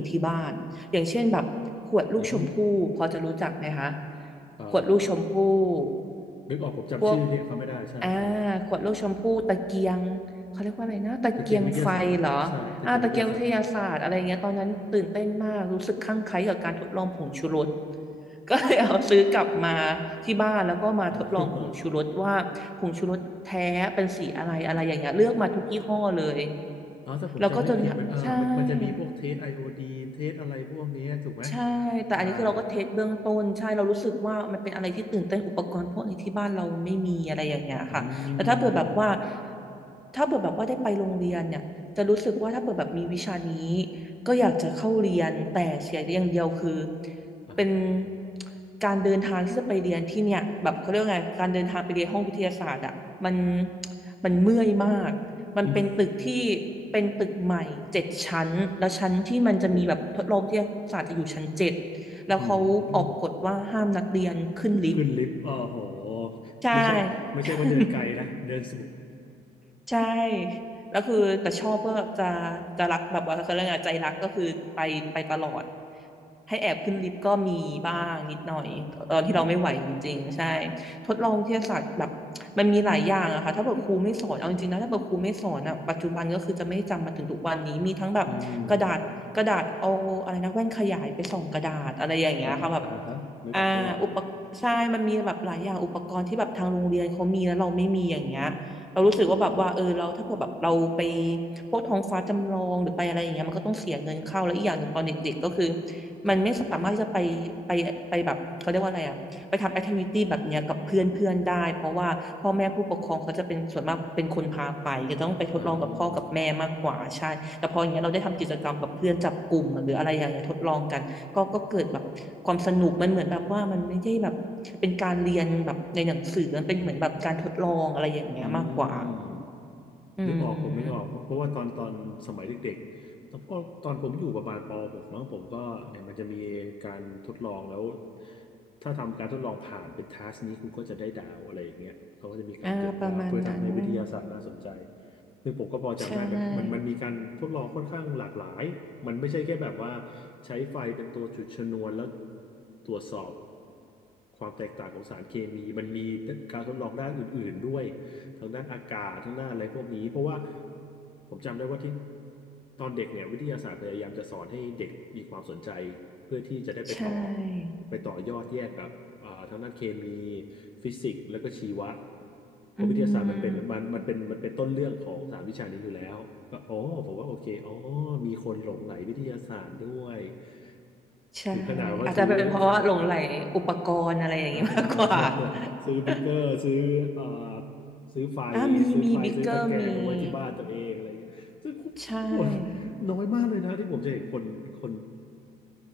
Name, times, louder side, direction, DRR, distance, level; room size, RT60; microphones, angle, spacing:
voice 1, 0.0-1.5 1.9-4.0 4.7-5.9 7.0-7.2 8.0-10.2 10.6-12.5 12.8-17.7 18.5-23.2 23.4-26.5 27.4-27.9 28.2-29.0 31.5-39.4 40.1-41.6 42.0-43.9 44.3-46.9 47.6-48.1 48.8-52.9 53.2-53.7 54.2-55.1 55.5-56.6 56.9-60.0 60.3-61.8 62.0-65.0 66.6-67.2 67.4-67.7 69.9-70.6 70.9-75.6 76.5-82.1 82.4-89.0 89.3-92.8 93.5-94.1 94.5-98.5 99.0-101.4 101.7-124.3 124.8-129.0 130.2-130.9 142.6-144.0 146.1-146.8 166.9-167.8 172.8-173.6 181.3-185.7 186.1-186.2 188.5-190.4 192.0-192.7, equal, ahead, 6 dB, 0.9 m, -26 dB
voice 2, 4.6-5.2 6.5-8.3 11.4-12.1 12.5-13.4 21.1-21.7 27.1-31.6 32.2-32.6 37.9-39.0 47.5-47.6 55.6-55.9 59.7-59.9 62.4-63.2 64.9-68.9 78.6-79.5 88.3-89.0 92.5-94.1 99.0-99.5 106.3-106.4 115.6-116.3 128.4-129.5 130.2-138.4 138.8-141.9 142.2-144.9 145.4-152.1 152.8-153.3 154.4-160.6 161.3-162.1 162.8-166.0 166.3-167.4 167.9-168.9 169.2-172.0 172.8-180.8 181.5-182.6 184.5-185.5 185.8-187.7 188.1-192.0 192.3-195.0, left 5 dB, 30° left, 7 dB, 0.7 m, -33 dB
13.5 x 6.8 x 9.4 m, 2.6 s
cardioid pair, 110°, 17 cm